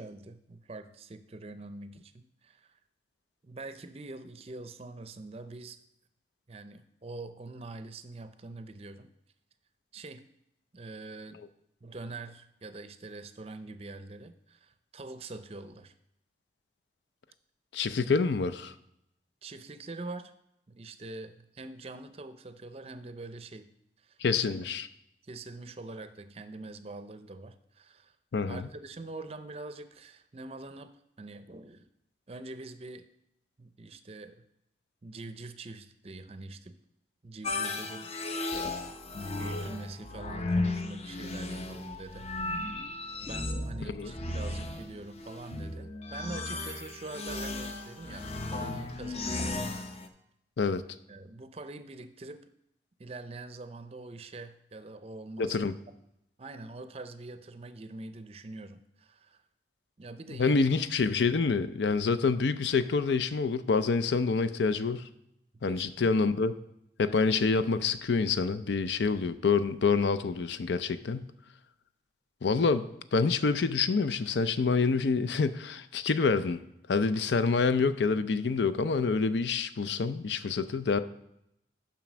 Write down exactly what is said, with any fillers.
geldi bu farklı sektöre yönelmek için. Belki bir yıl, iki yıl sonrasında biz yani o onun ailesinin yaptığını biliyorum. Şey e, döner ya da işte restoran gibi yerlere tavuk satıyorlar. Çiftlikleri mi var? Çiftlikleri var. İşte hem canlı tavuk satıyorlar hem de böyle şey e, Kesilmiş. kesilmiş olarak da kendi mezbahaları da var. Hı hı. Arkadaşım da oradan birazcık nemalanıp hani önce biz bir işte civciv çiftliği hani işte civcivlerin büyütülmesi falan konusunda bir şeyler yapalım dedi. Ben hani işte birazcık biliyorum falan dedi. Ben de açıkçası şu aralar hani dedim ya paranın kazanıyorum. Evet. E, bu parayı biriktirip ilerleyen zamanda o işe ya da o olmazsa Yatırım. aynen o tarz bir yatırıma girmeyi de düşünüyorum. Ya bir de Hem yeni ilginç bir şey, bir şey değil mi? Yani zaten büyük bir sektör değişimi olur. Bazen insanın da ona ihtiyacı var. Hani ciddi anlamda hep aynı şeyi yapmak sıkıyor insanı. Bir şey oluyor. Burn, burnout oluyorsun gerçekten. Valla ben hiç böyle bir şey düşünmemişim. Sen şimdi bana yeni bir şey fikir verdin. Hadi bir sermayem yok ya da bir bilgim de yok ama hani öyle bir iş bulsam, iş fırsatı da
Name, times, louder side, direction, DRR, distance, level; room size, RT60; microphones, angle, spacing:
voice 1, 0.0-2.7 3.4-5.8 6.5-9.1 9.9-10.2 10.7-11.4 11.8-15.9 19.4-20.3 20.7-23.7 24.0-24.7 25.2-28.1 28.5-31.9 32.3-33.1 33.6-34.4 35.0-36.8 37.2-38.1 38.5-39.0 39.3-42.7 43.2-49.8 51.1-52.5 53.0-55.7 56.4-59.4 60.0-60.7 65.6-66.1, right 2 dB, 35° right, 11 dB, 0.5 m, -44 dB
voice 2, 17.7-18.7 24.2-24.9 28.3-28.7 43.9-44.1 50.6-50.8 55.4-55.7 60.3-65.0 65.6-66.5 67.0-71.3 72.4-76.6 76.9-81.0, left 4 dB, 80° left, 13 dB, 0.5 m, -27 dB
sound 1, 37.4-50.1, left 2 dB, 35° left, 0.6 m, -35 dB
7.3 x 5.8 x 6.0 m, 0.79 s
head